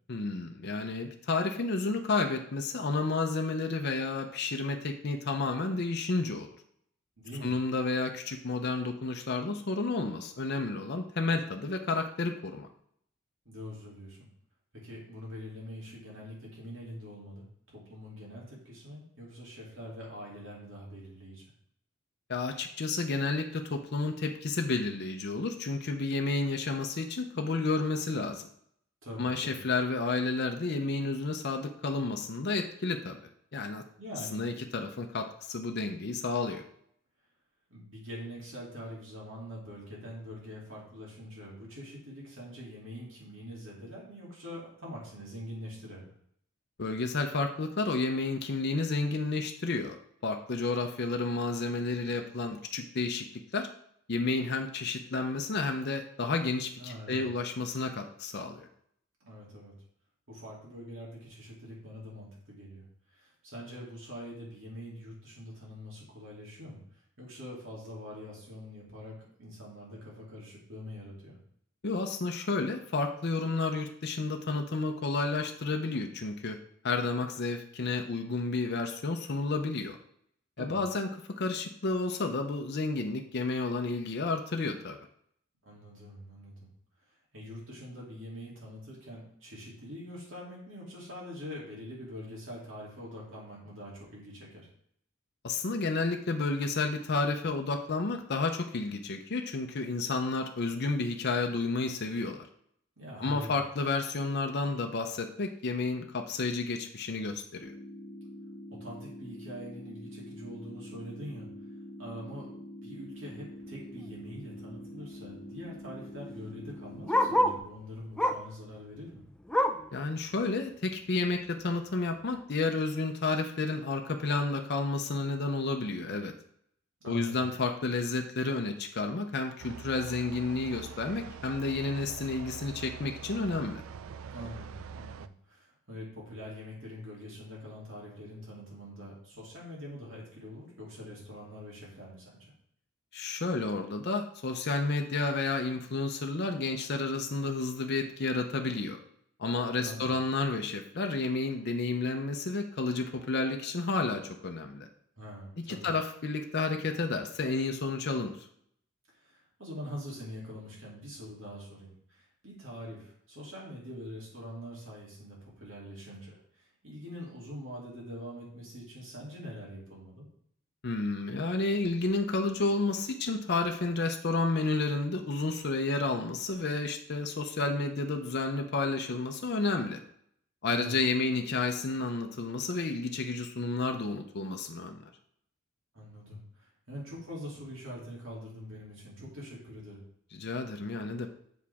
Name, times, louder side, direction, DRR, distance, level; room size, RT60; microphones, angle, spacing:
voice 1, 0.1-6.5 7.4-12.7 22.3-28.5 29.2-33.8 34.3-36.6 46.8-50.0 50.2-53.7 54.1-58.7 71.8-76.6 76.8-80.0 80.6-81.1 81.4-85.0 95.4-102.5 103.2-107.7 119.9-126.3 127.0-133.8 143.1-149.0 149.4-154.9 155.7-158.5 170.8-180.0 180.6-185.0 190.4-191.3, left 3 dB, 55° left, 4 dB, 0.6 m, -31 dB
voice 2, 7.2-7.5 13.4-14.3 14.7-21.4 29.0-29.6 34.0-34.4 37.7-46.1 56.8-57.3 59.2-59.7 60.3-62.8 63.1-71.4 80.6-80.8 85.6-86.7 87.3-94.7 103.0-103.6 108.8-111.5 112.0-119.2 127.0-127.5 134.3-142.5 149.8-150.1 155.2-155.9 159.1-170.3 180.6-181.0 185.9-190.0, equal, 70° right, -4 dB, 2.8 m, -44 dB
sound 1, 107.6-117.6, equal, 40° left, 1.1 m, -45 dB
Bark, 114.0-114.2 114.5-114.6 114.8-117.7 118.1-118.6 118.9-119.9 120.4-120.5 120.9-121.0 121.7-121.8, left 1 dB, 5° left, 0.4 m, -29 dB
sound 2, 129.6-135.3, right 6 dB, 85° right, 0.3 m, -44 dB
7.2 x 4.9 x 3.5 m, 0.67 s
head